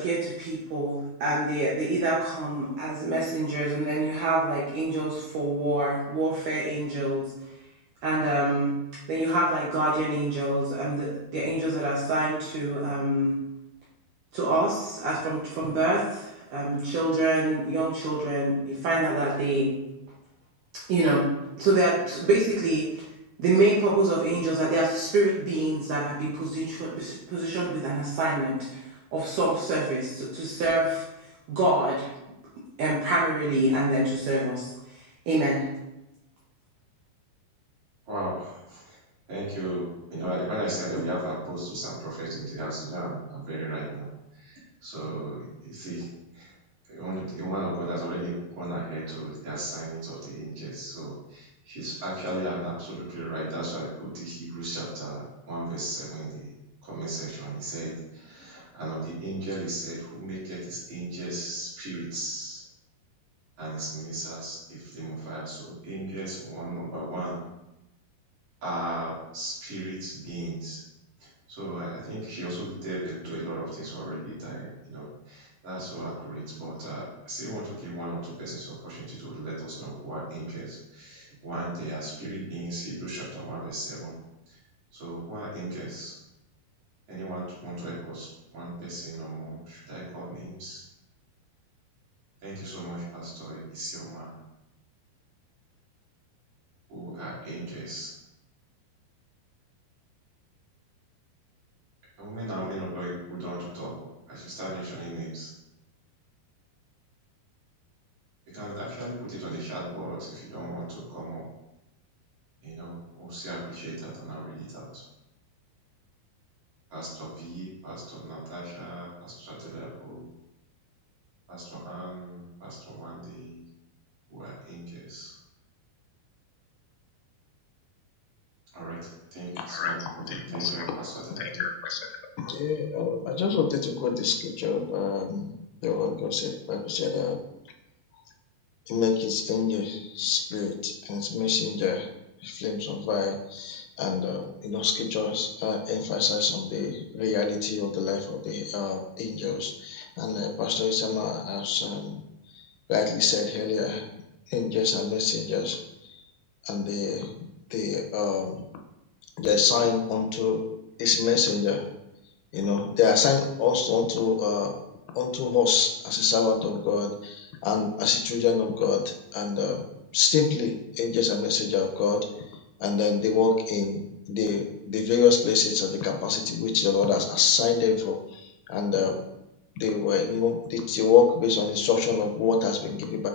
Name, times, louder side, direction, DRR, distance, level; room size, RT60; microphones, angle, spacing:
voice 1, 0.0-7.2 8.0-8.8 9.1-13.4 14.3-19.7 20.7-21.3 21.6-23.0 23.4-28.8 29.1-31.0 31.5-32.1 32.8-34.7 35.3-35.7, right 1 dB, 75° right, -5 dB, 2.0 m, -26 dB
voice 2, 38.1-39.0 39.3-44.1 44.4-46.1 46.3-46.5 46.9-56.5 56.8-62.6 63.6-67.5 68.6-70.8 71.5-84.2 84.5-84.6 84.9-86.2 87.1-90.8 92.4-94.4 96.9-98.2 102.2-104.0 104.3-105.5 108.5-111.4 112.6-115.0 116.9-120.2 121.5-123.6 124.3-125.3 128.7-129.0 129.3-131.4, right 1 dB, 50° right, -8 dB, 3.4 m, -36 dB
voice 3, 130.3-130.7 131.4-132.1 132.4-135.5 135.8-137.4 138.9-142.1 142.4-152.2 152.9-154.0 154.5-155.8 156.7-157.3 157.7-158.6 159.4-160.6 161.0-161.8 162.5-164.7 165.2-169.8 170.1-172.3 172.8-174.0 174.3-178.2 178.7-179.2 179.8-183.3, left 6 dB, 85° left, 3 dB, 2.7 m, -26 dB
6.6 x 6.2 x 2.5 m, 0.93 s
omnidirectional pair, 4.6 m